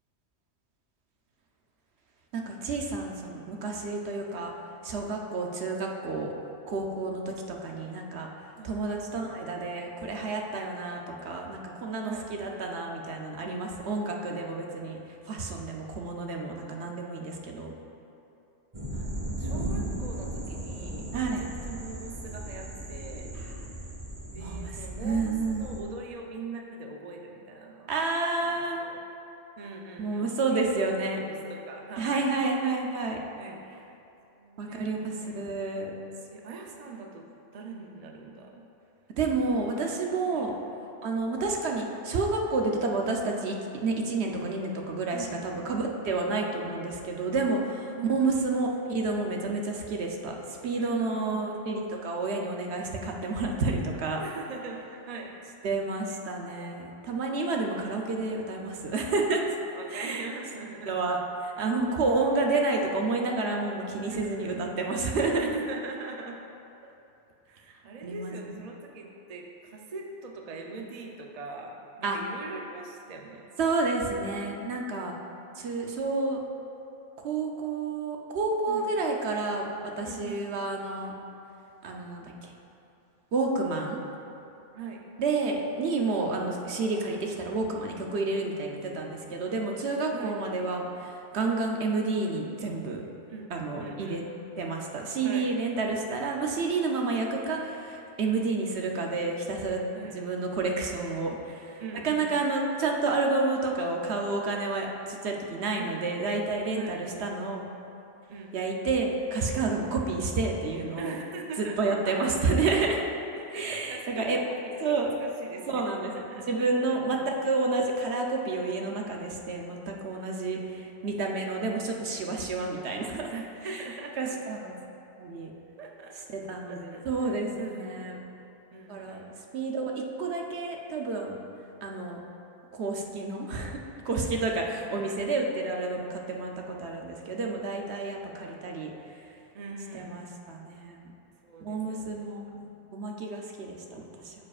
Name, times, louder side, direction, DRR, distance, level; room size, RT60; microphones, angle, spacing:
voice 1, 2.3-4.5 4.8-6.3 6.7-8.3 8.6-12.1 12.4-15.0 15.3-17.7 21.1-21.4 24.4-24.8 25.0-25.7 27.9-28.8 30.0-31.2 32.0-33.2 34.6-35.9 39.2-40.5 41.0-50.3 50.6-54.2 55.6-59.4 59.9-60.2 60.9-65.5 68.0-68.5 72.0-72.2 73.6-75.1 75.6-76.4 77.2-81.1 81.8-82.5 83.3-84.0 85.2-93.0 93.5-94.2 94.6-99.8 100.1-107.7 108.5-111.1 111.6-113.0 113.5-114.4 114.8-115.1 115.7-123.3 123.7-123.8 124.2-124.7 125.2-125.5 126.3-128.2 128.9-129.2 129.5-131.4 131.8-132.2 132.7-133.8 134.0-138.9 139.9-141.0 141.6-144.3, right 3 dB, 65° right, 1 dB, 0.9 m, -30 dB
sound 1, 18.7-25.8, right 1 dB, 30° right, 0.9 m, -36 dB
voice 2, 18.9-23.3 23.6-23.8 24.3-28.0 28.4-29.0 29.6-30.7 31.1-32.3 33.3-33.6 34.3-35.3 36.3-37.3 37.5-38.6 40.3-40.5 45.1-45.5 47.9-48.1 50.8-51.2 54.2-55.3 59.7-60.9 64.1-64.6 65.3-66.4 66.8-66.9 67.5-73.5 78.7-78.9 80.0-80.4 84.7-85.0 90.1-90.4 93.3-93.5 93.8-94.2 95.2-95.5 99.9-100.2 101.8-102.3 105.8-106.0 106.7-107.1 108.3-108.8 111.0-111.8 112.0-112.9 113.3-117.3 123.3-124.3 125.8-126.2 126.5-128.1 128.7-129.4 134.3-134.5 139.5-140.2 141.0-141.1 141.4-142.3, right 4 dB, 45° right, 1 dB, 0.5 m, -41 dB
13.0 x 5.0 x 2.4 m, 2.8 s
omnidirectional pair, 1.2 m